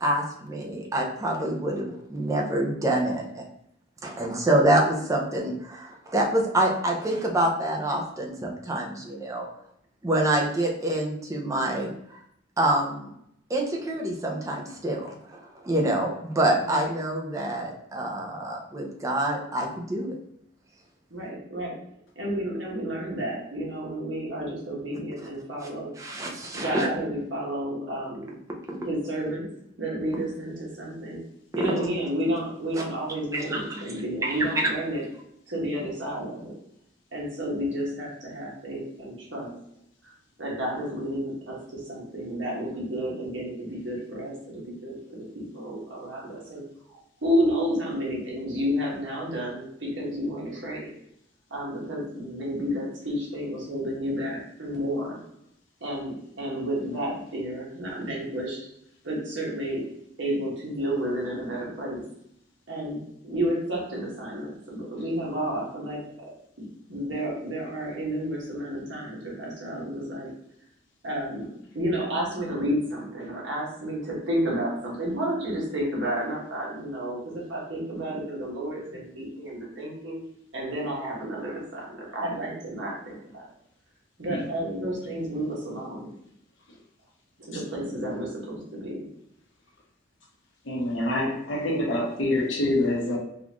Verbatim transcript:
asked me, I probably would have never done it. And so that was something, that was, I, I think about that often sometimes, you know, when I get into my um, insecurity sometimes still, you know, but I know that uh, with God, I could do it. Right, right. And we, and we learned that, you know, when we are just obedient and follow God, and we follow um, His servants that lead us into something. You know, again, we don't we don't always learn it. We don't learn it to the other side of it. And so we just have to have faith and trust that God is leading us to something that will be good, and it will be good for us, it will be good for the people around us. And who knows how many things you have now done because you weren't afraid. Um, because maybe that speech thing was holding you back for more. And and with that fear, not vanquished, but certainly able to deal with it in a better place. And you accepted assignments. We have all, like, there there are a numerous amount of times where Pastor Allen was like, um, you know, ask me to read something or ask me to think about something. Why don't you just think about it? And I thought, no, because if I think about it, then the Lord is going to meet me in the thinking, and then I'll have another assignment. I'd like to not think about it. But all of those things move us along to the places that we're supposed to be. Amen. I, I think about fear too as a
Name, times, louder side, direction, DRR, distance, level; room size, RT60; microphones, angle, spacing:
voice 1, 0.0-3.4 4.0-9.5 10.0-11.9 12.6-13.1 13.5-15.4 15.6-20.2 26.0-26.9 28.7-28.8 31.5-31.6 33.3-33.8 34.2-34.3, right 1 dB, 15° right, -1 dB, 0.6 m, -26 dB
voice 2, 16.6-16.9 21.1-21.8 22.1-25.9 26.5-28.3 28.8-29.5 29.8-31.2 31.5-35.0 35.5-36.5 37.1-39.5 40.4-46.6 47.2-50.9 51.5-55.2 55.8-58.6 59.0-59.8 60.2-62.0 62.7-66.0 66.9-70.3 71.0-71.5 71.7-80.2 80.5-83.5 84.2-86.1 87.4-89.0, equal, 75° right, -4 dB, 1.3 m, -31 dB
voice 3, 90.7-93.2, left 1 dB, 85° left, -2 dB, 1.1 m, -26 dB
3.9 x 2.5 x 3.0 m, 0.73 s
head